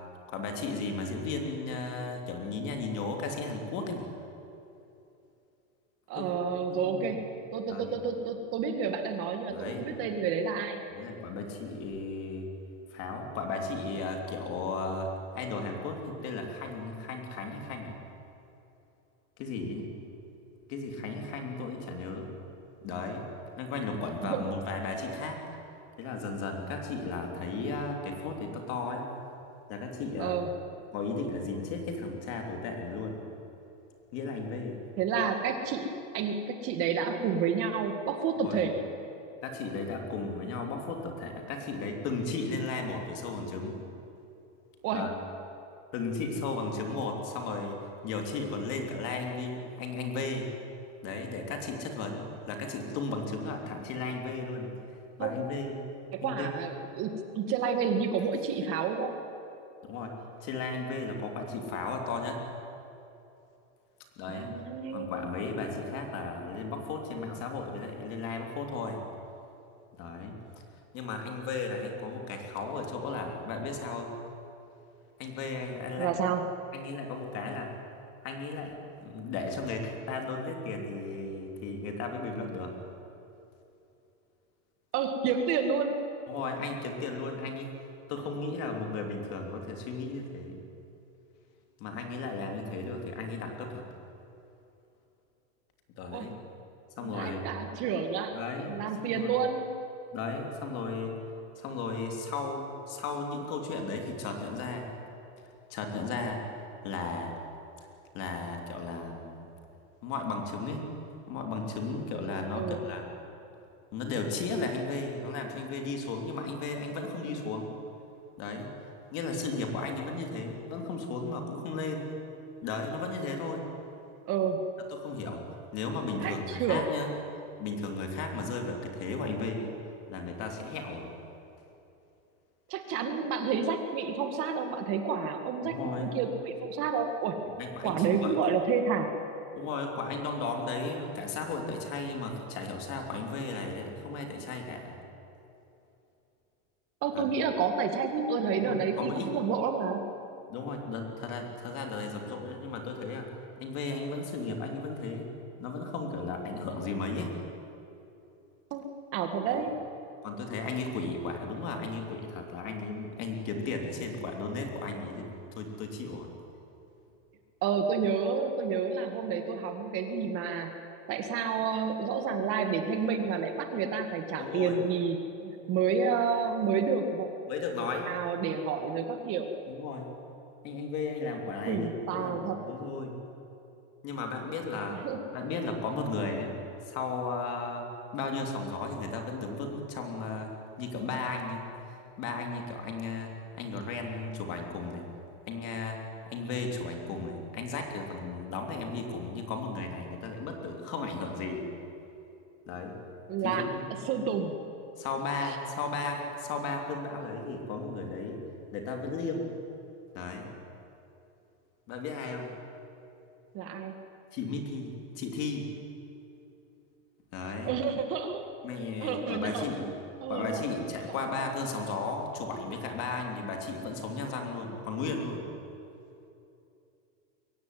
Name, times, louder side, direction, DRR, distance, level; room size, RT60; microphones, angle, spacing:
voice 1, 0.3-4.1 6.1-6.6 6.8-7.1 7.7-8.0 9.5-9.9 10.9-12.5 12.9-17.9 19.4-19.9 20.7-22.3 22.8-23.3 23.6-25.4 26.0-29.1 29.7-30.4 30.9-33.2 34.1-34.8 38.3-38.6 39.4-43.8 44.9-45.1 45.9-50.5 51.0-54.7 55.2-55.8 56.2-56.5 59.8-60.1 60.4-62.4 64.2-64.5 64.9-69.0 70.0-70.4 70.9-74.1 75.2-76.2 76.7-77.7 78.2-82.7 86.3-87.7 88.1-90.6 91.8-93.8 95.9-96.3 97.0-97.4 98.3-98.8 99.0-99.3 100.1-101.1 101.6-104.9 105.7-106.4 106.8-107.4 108.1-109.5 110.0-110.9 111.3-113.1 113.9-117.7 118.4-118.7 119.1-122.1 122.6-123.7 124.9-125.4 125.7-127.1 127.6-129.7 130.1-131.1 135.6-136.1 137.5-138.3 139.5-145.0 147.1-147.2 148.6-149.3 150.5-153.3 153.6-155.3 155.6-157.4 160.2-166.3 174.4-174.8 177.5-178.1 179.7-180.1 180.6-183.1 184.0-185.0 185.3-186.6 186.8-187.9 188.1-195.1 195.5-196.0 196.3-201.7 202.7-203.0 203.4-203.9 205.0-208.4 208.7-209.5 210.1-210.5 211.9-212.5 214.3-215.7 217.3-217.7 218.6-219.9 220.3-225.5, left 3 dB, 40° left, 3 dB, 3.4 m, -35 dB
voice 2, 6.1-10.8 24.2-24.4 30.2-30.5 35.0-38.9 44.8-45.1 55.2-55.3 56.1-59.2 64.3-65.3 76.0-76.5 84.9-85.9 96.1-96.3 97.0-99.7 112.5-112.8 124.3-124.6 126.2-126.9 132.7-137.4 137.8-139.2 147.0-150.1 158.7-159.8 167.6-170.7 171.1-177.3 178.1-179.5 181.7-182.6 184.9-185.2 203.3-203.7 204.0-204.6 205.5-205.6 213.5-213.9 217.4-218.4 219.0-219.7 220.2-220.6 221.3-221.4, right 6 dB, 35° right, 6 dB, 1.9 m, -30 dB
23.0 x 17.0 x 9.4 m, 2.8 s
supercardioid pair, 155°, 37 cm